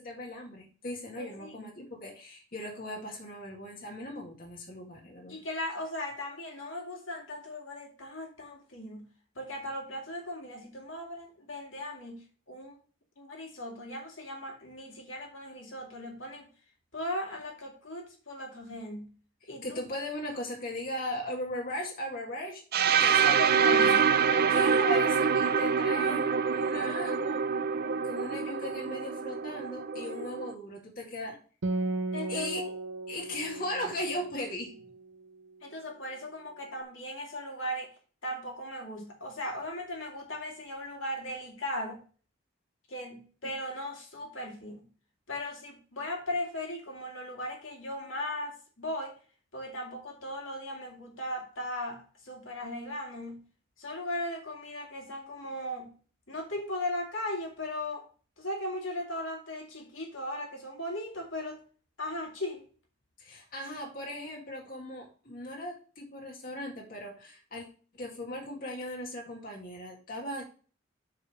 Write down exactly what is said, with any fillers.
te ve el hambre. Tú dices, no, yo no me como aquí porque yo lo que voy a pasar una vergüenza. A mí no me gustan esos lugares, la verdad. Y que, la, o sea, también no me gustan tantos lugares tan, tan finos. Porque hasta los platos de comida, si tú me vas a vender a mí un, un risotto, ya no se llama, ni siquiera le ponen risotto, le ponen por a la cacuts por la carren. Y que tú, tú puedes ver una cosa que diga arrarrash, arrarrash. Tú te quedas. ¿Y, ¿Y qué fue lo que yo pedí? Entonces, por eso, como que también esos lugares tampoco me gustan. O sea, obviamente me gusta a veces ir a un lugar delicado, que, pero no súper fino. Pero si voy a preferir como los lugares que yo más voy, porque tampoco todos los días me gusta estar súper arreglando. Son lugares de comida que sean como, no tipo de la calle, pero. Tú sabes que hay muchos restaurantes chiquitos ahora que son bonitos, pero, ajá, chi. Ajá, por ejemplo, como, no era tipo restaurante, pero al que fuimos al cumpleaños de nuestra compañera, estaba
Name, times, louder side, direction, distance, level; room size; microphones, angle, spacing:
voice 1, 0.0-5.4 19.6-22.6 23.0-24.0 24.5-27.4 28.0-31.4 32.3-32.6 33.1-34.8 43.4-43.5 63.2-67.7 67.9-70.4, left 1 dB, 45° left, 2.1 m, -38 dB
voice 2, 1.2-1.7 5.3-9.1 9.4-12.8 13.2-16.5 16.9-19.1 19.5-19.8 23.1-24.1 29.9-30.3 32.1-32.7 35.6-37.9 38.2-42.0 42.9-44.8 45.3-49.1 49.5-53.4 53.8-55.9 56.3-58.0 58.4-61.6 62.0-62.6, left 1 dB, 75° left, 2.2 m, -38 dB
sound 1, 22.7-30.5, right 6 dB, 50° right, 0.5 m, -26 dB
Acoustic guitar, 31.6-35.4, right 2 dB, 75° right, 0.9 m, -36 dB
9.1 x 3.5 x 6.3 m
head